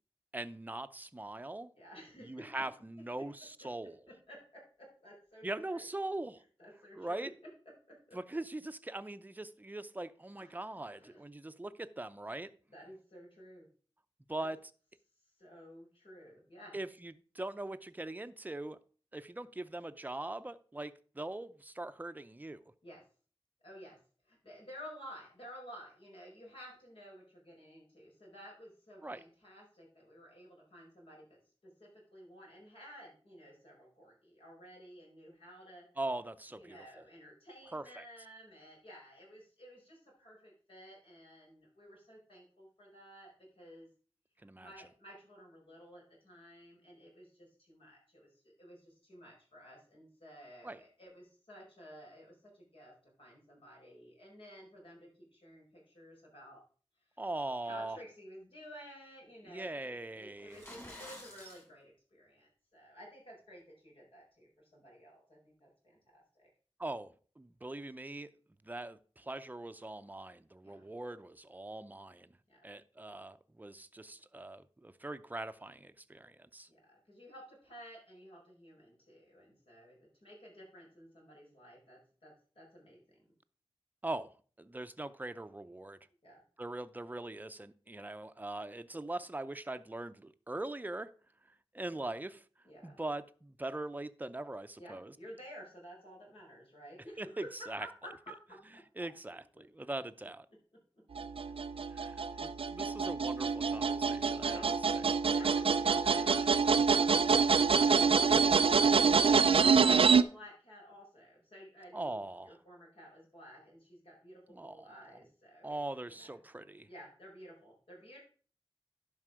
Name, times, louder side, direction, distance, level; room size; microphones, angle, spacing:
voice 1, 0.3-1.7 2.2-4.0 5.4-6.4 7.0-7.3 8.1-12.5 14.3-14.6 16.7-18.8 19.1-22.6 29.0-29.2 36.0-36.8 37.7-38.0 44.4-44.7 50.6-50.8 57.2-58.0 59.4-60.6 66.8-68.3 68.6-72.4 72.6-76.7 84.0-86.0 86.6-91.1 91.7-92.4 92.8-95.1 97.2-97.9 99.0-100.5 101.9-104.6 104.9-105.0 111.9-112.6 114.5-115.2 115.6-116.9, right 2 dB, 20° right, 0.6 m, -41 dB
voice 2, 1.8-2.5 4.3-5.8 6.6-7.3 7.9-8.2 10.4-11.2 12.7-13.7 14.4-14.5 15.4-16.8 22.8-23.0 23.6-24.0 24.2-35.9 36.5-43.9 44.6-48.3 48.6-56.6 57.6-66.5 70.6-70.9 72.5-72.7 76.7-83.2 86.2-86.4 91.8-92.1 92.6-93.0 94.8-97.4 98.0-98.1 99.0-99.1 99.8-99.9 100.7-101.0 101.4-101.5 101.9-102.5 104.4-104.8 105.3-115.8 116.0-116.4 116.9-118.2, equal, 75° left, 5.2 m, -54 dB
sound 1, 60.4-61.6, left 1 dB, 25° left, 3.6 m, -49 dB
sound 2, 101.2-110.2, right 5 dB, 75° right, 0.4 m, -26 dB
11.0 x 5.4 x 4.9 m
wide cardioid pair, 65°, 10 cm